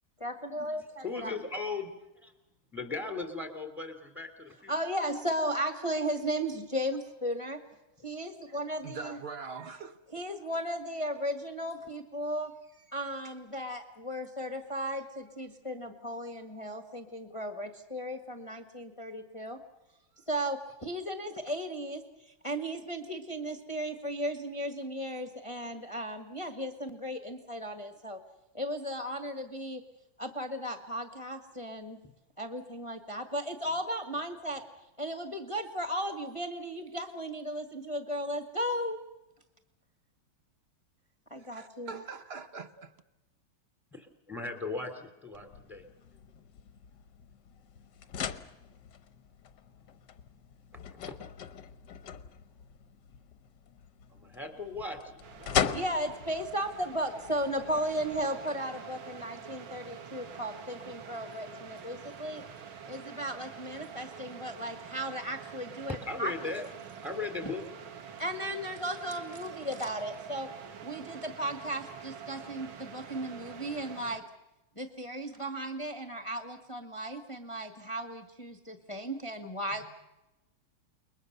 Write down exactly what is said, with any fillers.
Definitely. Who is this old? The guy looks like old buddy from Back to the Future. Oh yeah, so actually his name's James Spooner. He is one of the Doc Brown. He is one of the original people um, that were certified to teach the Napoleon Hill Think and Grow Rich theory from nineteen thirty-two. So he's in his eighties, and he's been teaching this theory for years and years and years. And um, yeah, he has some great insight on it. So it was an honor to be a part of that podcast and everything like that. But it's all about mindset, and it would be good for all of you. Vanity, you definitely need to listen to A Girl Let's Go. I got you. I'm going to have to watch it throughout the day. I'm going to have to watch it. Yeah, it's based off the book. So Napoleon Hill put out a book in nineteen thirty-two called Think and Grow Rich, and it basically is about like manifesting, but like how to actually do it. I read that. I read that book. And then there's also a movie about it. So we did the podcast discussing the book and the movie and like the theories behind it and our outlooks on life and like how we choose to think and why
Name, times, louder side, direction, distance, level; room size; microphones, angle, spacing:
voice 1, 0.2-1.3 4.7-7.6 8.0-9.2 10.1-12.5 12.9-19.6 20.3-22.0 22.4-28.2 28.5-29.8 30.2-32.0 32.4-34.6 35.0-39.0 41.3-41.9 55.7-62.4 62.9-66.3 66.6-66.7 67.4-67.5 68.2-70.5 70.8-74.2 74.7-79.8, equal, 15° left, 1.4 m, -35 dB
voice 2, 1.0-1.9 2.2-2.3 2.7-4.7 43.9-45.9 51.1-51.2 54.1-56.0 66.0-66.6 67.0-67.6 79.7-79.8, left 3 dB, ahead, 2.9 m, -38 dB
voice 3, 8.8-10.0 41.5-42.9, right 5 dB, 40° right, 0.9 m, -42 dB
sound 1, 45.3-58.3, left 8 dB, 60° left, 1.5 m, -39 dB
sound 2, 55.2-74.2, right 7 dB, 70° right, 2.2 m, -47 dB
29.5 x 21.5 x 6.7 m
omnidirectional pair, 2.3 m